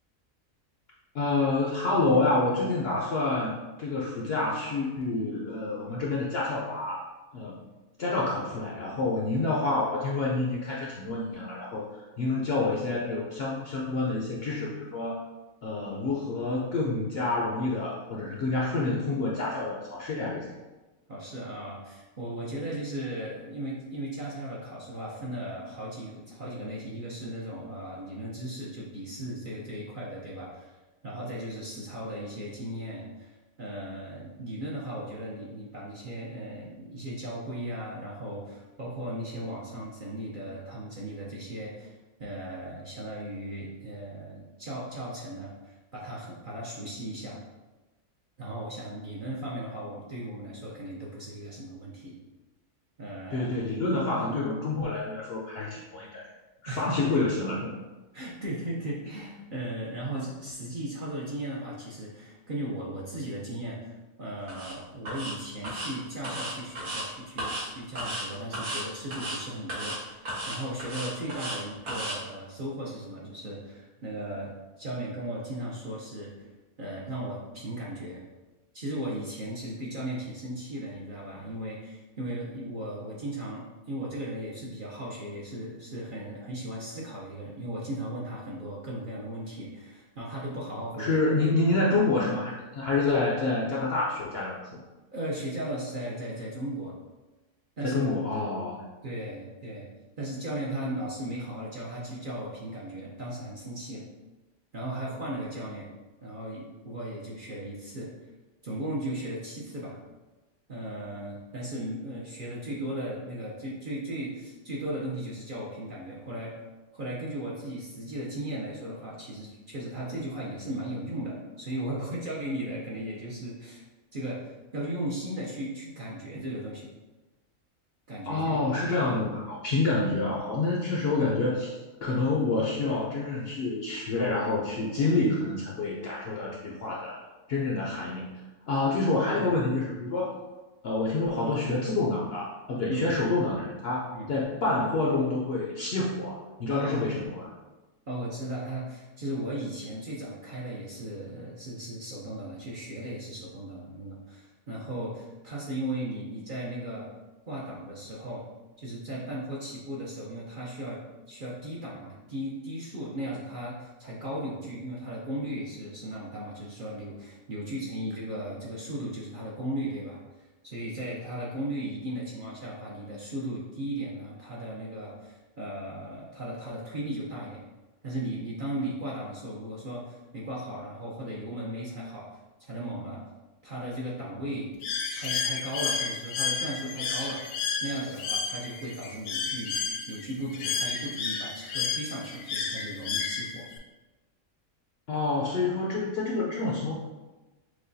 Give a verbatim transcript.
呃哈喽呀，我最近打算这个暑假去呃我们这边的驾校把呃驾照考出来。然后您的话，我听说您已经开车挺多年了，然后您能教我一些这种相相关的一些知识，比如说呃如何更加容易的或者是更加顺利的通过驾校的考试呀这些。考试啊，我我觉得就是因为因为驾校的考试的话，分了好几好几个类型，一个是那种呃理论知识，就笔试这个这一块的，对吧？然后再就是实操的一些经验。呃，理论的话，我觉得你你把那些呃一些交规呀、然后包括那些网上整理的他们整理的这些呃相当于呃教教程呢，把它很把它熟悉一下。然后我想理论方面的话，我们对于我们来说肯定都不是一个什么问题。呃，对对，理论的话，可能对我们中国来来说还是挺容易的，刷题库就行了，是吧？对对对，呃，然后实际操作的经验的话，其实根据我我自己的经验，呃，我以前去驾校去学过，去去去驾校学过，但是学的次数不是很多。然后学的最大的一个呃收获是什么？就是那个教练跟我经常说是，呃，让我凭感觉。其实我以前其实对教练挺生气的，你知道吧？因为因为我我经常，因为我这个人也是比较好学，也是是很很喜欢思考的一个人，因为我经常问他很多各种各样的问题，然后他都不好好回答。是您您您在中国是吗？还是还是在在加拿大学驾照是吧？呃，学校的是在在在中国，但在中国是对哦。对对，但是教练他老师没好好的教他，就叫我凭感觉，当时很生气，然后还换了个教练，然后不过也就学了一次，总共就学了七次吧。呃，但是呃，学的最多的那个最最最最多的东西就是叫我凭感觉。后来后来根据我自己实际的经验来说的话，其实确实他这句话也是蛮有用的。所以我我教给你的可能也就是这个要用心的去去感觉这个东西，感觉非常哦，是这样的吗？凭感觉啊，好，那确实我感觉可能我需要真正去学，然后去经历，可能才会感受到这句话的真正的含义啊。就是我还有一个问题，就是比如说，呃，我听说好多学自动挡的，呃，不对，学手动挡的人，他嗯在半坡中都会熄火，你知道这是为什么吗？哦，我知道他就是我以前最早开的也是呃是是手动挡的，去学的也是手动挡的那种。然后它是因为你你在那个挂档的时候，就是在半坡起步的时候，因为它需要需要低档嘛，低低速那样子它才高扭矩，因为它的功率是是那么大嘛，就是说扭扭矩乘以这个这个速度就是它的功率，对吧？所以在它的功率一定的情况下的话，你的速度低一点呢，它的那个呃它的它的推力就大一点。但是你你当你挂档的时候，如果说没挂好，然后或者油门没踩好，踩得猛了，它的这个档位太太高了，或者说它的转速太高了，那样子的话，它就会导致扭矩扭矩不足，它就不足以把车推上去，所以它就容易熄火。哦，所以说这在这个这种情况。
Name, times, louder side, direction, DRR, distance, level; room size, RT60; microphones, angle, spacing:
voice 1, 1.1-3.5 3.8-7.0 7.3-7.6 8.0-11.9 12.2-15.2 15.6-20.5 53.3-56.2 56.6-57.8 91.0-94.6 97.8-98.8 128.3-137.2 137.5-138.3 138.7-140.3 140.8-147.5 195.1-196.9, left 3 dB, 65° left, -3 dB, 0.6 m, -28 dB
voice 2, 21.1-30.8 31.0-47.4 48.4-52.2 53.0-53.5 56.7-57.0 58.1-76.5 76.8-78.2 78.7-91.1 95.1-96.9 97.8-98.0 99.0-99.9 100.2-104.1 104.7-105.9 106.2-108.1 108.6-110.0 110.7-116.6 116.9-123.8 124.1-126.9 128.1-128.6 139.4-139.6 142.9-143.1 144.1-144.3 146.7-147.1 148.1-157.1 157.4-158.5 158.8-177.6 178.0-183.2 183.6-184.7 185.1-187.4 187.8-189.8 190.1-193.7, right 1 dB, 50° right, -5 dB, 0.6 m, -36 dB
sound 1, 64.5-64.7 65.1-65.3 65.6-65.9 66.2-67.0 67.4-67.7 68.0-68.3 68.5-68.8 69.1-69.4 69.7-70.0 70.3-71.6 71.9-72.2, right 1 dB, 85° right, 1.7 m, -34 dB
Bird, 184.8-193.8, left 5 dB, 85° left, 1.1 m, -32 dB
6.1 x 2.3 x 2.6 m, 1.1 s
omnidirectional pair, 1.5 m